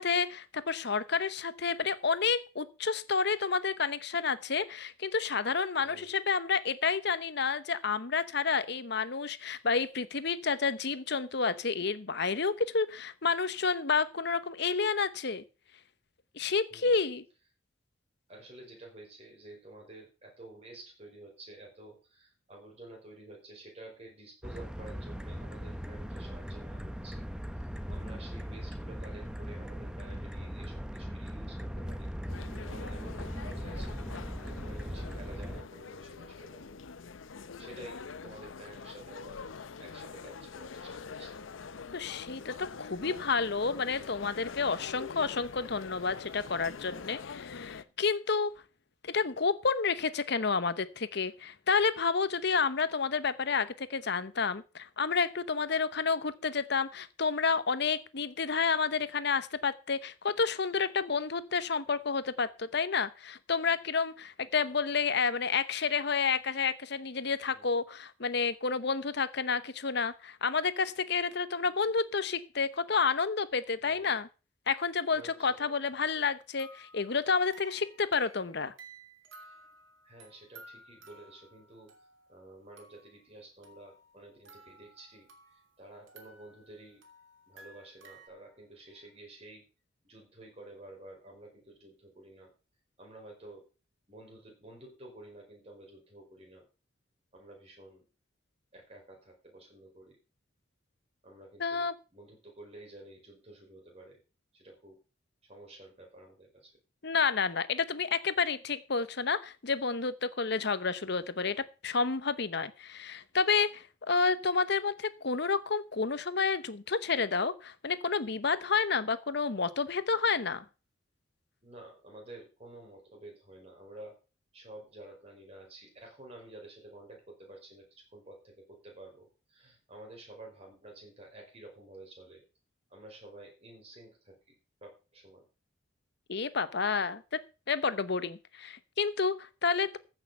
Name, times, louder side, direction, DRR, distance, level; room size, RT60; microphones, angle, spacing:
voice 1, 0.0-15.4 16.4-17.2 41.9-48.6 49.0-74.3 74.7-78.7 101.6-101.9 107.0-120.6 136.3-137.2 137.7-140.0, left 5 dB, 60° left, 14 dB, 0.9 m, -30 dB
voice 2, 5.8-6.1 16.7-17.0 18.3-27.2 27.9-34.0 34.4-36.8 37.6-41.4 67.5-67.8 73.8-74.1 75.1-75.7 79.4-79.6 80.0-81.9 82.3-87.0 87.5-89.6 90.0-92.5 93.0-93.7 94.1-96.7 97.3-98.0 98.7-100.2 101.2-104.2 104.5-105.0 105.4-106.8 121.6-124.2 124.5-132.4 132.9-135.5, right 2 dB, 30° right, 1 dB, 5.0 m, -51 dB
sound 1, 24.4-35.6, equal, 5° right, 0.8 m, -39 dB
sound 2, 32.3-47.8, left 5 dB, 85° left, 0.6 m, -45 dB
Creepy Antique German Music Box, 76.0-76.2 76.6-82.4 82.8-83.2 83.6-85.7 86.1-88.3, right 3 dB, 85° right, 3.0 m, -55 dB
14.5 x 6.6 x 5.8 m, 0.33 s
head